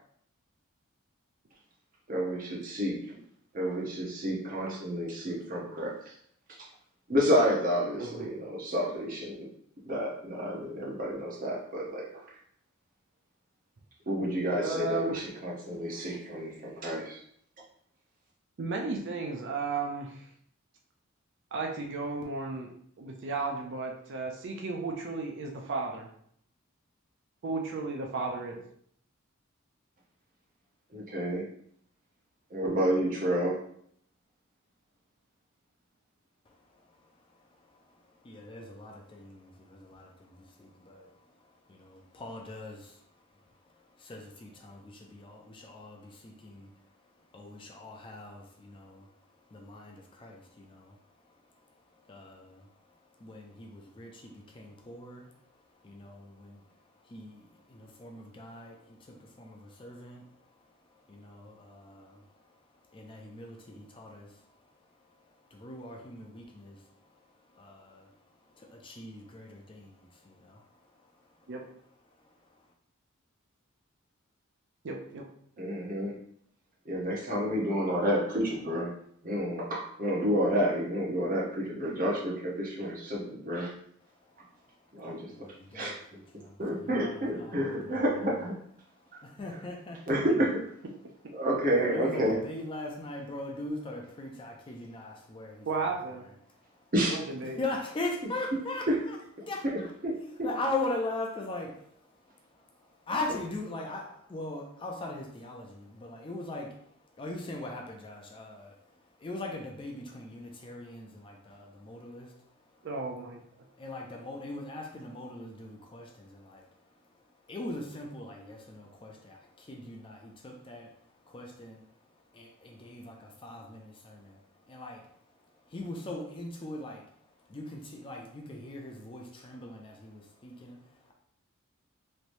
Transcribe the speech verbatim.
that we should seek, that we should seek, constantly seek from Christ. Besides, obviously, you know, salvation, that, you know, I mean, everybody knows that, but like, what would you guys say um, that we should constantly seek from, from Christ? Many things. Um, I like to go more in, with theology, but uh, seeking who truly is the Father. Who truly the Father is. Okay. And what about you, Terrell? Yeah, there's a lot of things. There's a lot of things to seek, but you know, Paul does says a few times we should be all we should all be seeking, or we should all have, you know, the mind of Christ. You know, uh, when he was rich, he became poor. You know, when he in the form of God, he took the form of a servant. You know, uh, in that humility, he taught us through our human weakness uh, to achieve greater things. You know. Yep. Yep, yep. Mm-hmm. Yeah, next time we doing all that preaching, bro. We don't, we don't do all that. We don't do all that preaching, bro. Joshua kept this short and simple, bro. No, I'm just like. Okay, okay. Big last night, bro. Dude started preaching. I kid you not. I swear. What happened? Yeah, I kid you. I don't want to laugh because, like, I actually do, like, I. Well, outside of his theology, but like it was like, oh, you saying what happened, Josh? Uh, it was like a debate between Unitarians and like the the modalists. Oh my! And like the mod, they was asking the modalist dude questions, and like it was a simple like yes or no question. I kid you not, he took that question and, and gave like a five minute sermon, and like he was so into it, like you can see, like you could hear his voice trembling as he was speaking.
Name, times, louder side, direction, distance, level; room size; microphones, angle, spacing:
voice 1, 2.1-3.2 3.5-5.9 7.1-9.4 9.8-12.1 14.1-17.2 30.9-31.4 32.5-33.5 75.6-76.1 76.8-78.9 79.2-83.7 84.9-85.3 85.7-85.9 86.6-88.5 89.1-89.2 90.1-90.5 91.3-92.4 96.9-97.1 98.9-99.0 99.6-99.8 100.0-100.1 100.4-100.5, equal, 40° right, 0.9 m, -29 dB
voice 2, 8.0-8.3 14.6-15.2 18.6-20.2 21.5-22.7 23.0-26.1 27.4-28.6 71.5-71.6 74.8-75.2 95.7-96.3 97.0-97.6 112.8-113.4, right 3 dB, 55° right, 0.5 m, -34 dB
voice 3, 36.5-37.1 37.4-43.4 43.7-46.7 47.3-49.1 49.4-51.0 51.2-51.5 51.9-56.7 56.9-60.4 60.9-62.6 62.9-64.5 65.1-68.1 68.5-71.5 72.1-72.7 84.1-84.8 85.3-88.0 88.8-90.2 91.8-96.2 96.5-96.9 97.6-99.2 99.4-99.9 100.4-112.5 112.8-112.9 113.7-117.0 117.4-121.8 122.1-127.1 127.5-131.1, left 2 dB, 25° left, 0.4 m, -41 dB
3.2 x 3.0 x 2.6 m
head